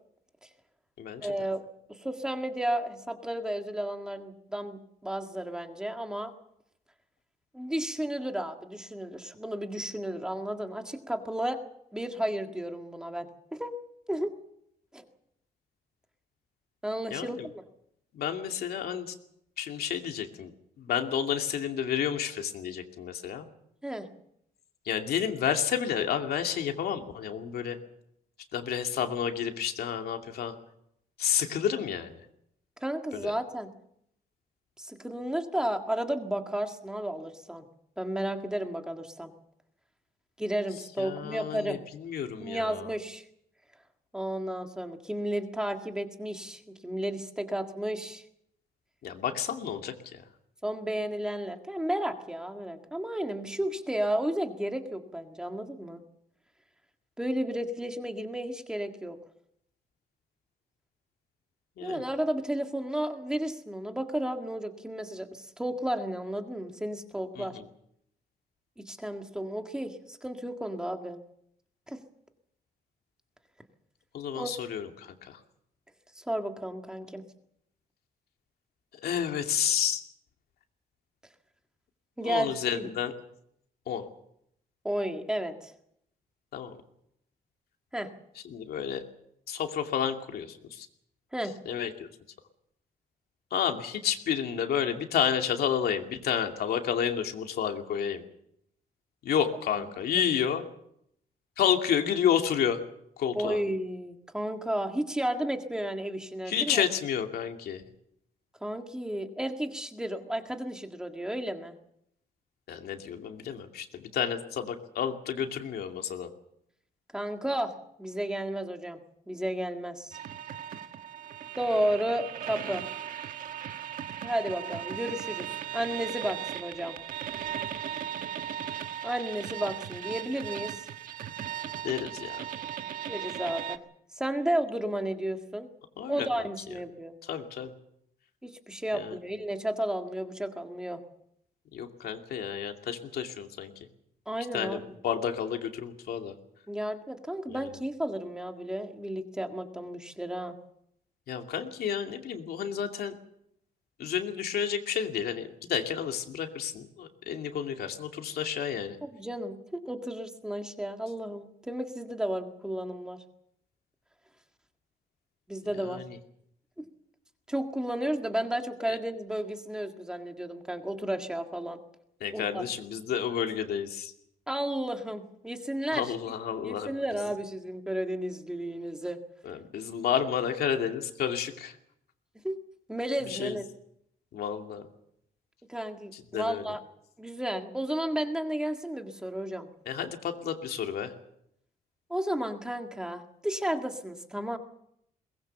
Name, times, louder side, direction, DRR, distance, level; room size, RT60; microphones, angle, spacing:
voice 1, 1.2-1.6 1.9-6.3 7.5-11.6 11.9-13.7 14.1-14.4 14.9-15.0 16.8-17.6 23.8-24.1 32.8-33.7 34.8-37.7 38.0-39.3 40.4-41.8 42.4-43.3 44.1-48.2 50.6-56.0 57.2-59.2 61.8-67.6 68.8-71.2 71.9-72.0 74.3-74.5 76.2-77.2 82.2-82.9 84.8-85.7 87.9-88.1 91.3-91.5 99.8-99.9 103.4-106.8 108.6-111.7 117.1-117.7 118.0-119.0 119.3-120.2 121.6-122.8 124.2-125.5 125.7-127.0 129.0-130.9 133.1-133.8 134.1-135.7 136.1-137.1 138.4-141.0 144.3-145.0 146.7-150.6 159.0-163.2 165.5-166.0 166.8-166.9 167.5-171.8 172.3-172.6 174.5-176.1 176.6-179.2 182.4-182.6 182.9-183.6 185.7-186.8 187.2-189.7 192.1-194.6, right 1 dB, 5° right, 5 dB, 1.8 m, -33 dB
voice 2, 17.1-17.5 18.1-19.1 19.6-20.5 20.8-23.4 24.9-27.8 28.5-30.6 31.2-32.2 33.2-33.3 41.0-42.9 49.0-50.2 61.8-62.0 67.4-67.7 74.1-75.4 79.0-80.0 82.2-83.1 83.9-84.1 86.5-86.8 88.4-89.0 89.5-90.9 91.7-92.1 93.5-98.2 99.2-100.6 101.6-102.8 103.2-103.6 106.5-107.8 112.7-116.3 131.8-132.4 136.0-136.3 137.3-137.7 138.9-139.2 141.7-143.7 144.5-146.4 147.5-147.7 151.3-153.1 154.0-159.0 165.7-166.2 168.9-169.0 172.2-174.1 175.9-176.9 179.4-181.8 183.3-183.6 184.3-184.9 186.1-186.7 189.9-191.1, left 8 dB, 75° left, 4 dB, 2.6 m, -31 dB
sound 1, 120.1-133.8, right 10 dB, 60° right, 1.4 m, -37 dB
22.0 x 20.0 x 7.1 m, 0.74 s
wide cardioid pair, 180°, 16 cm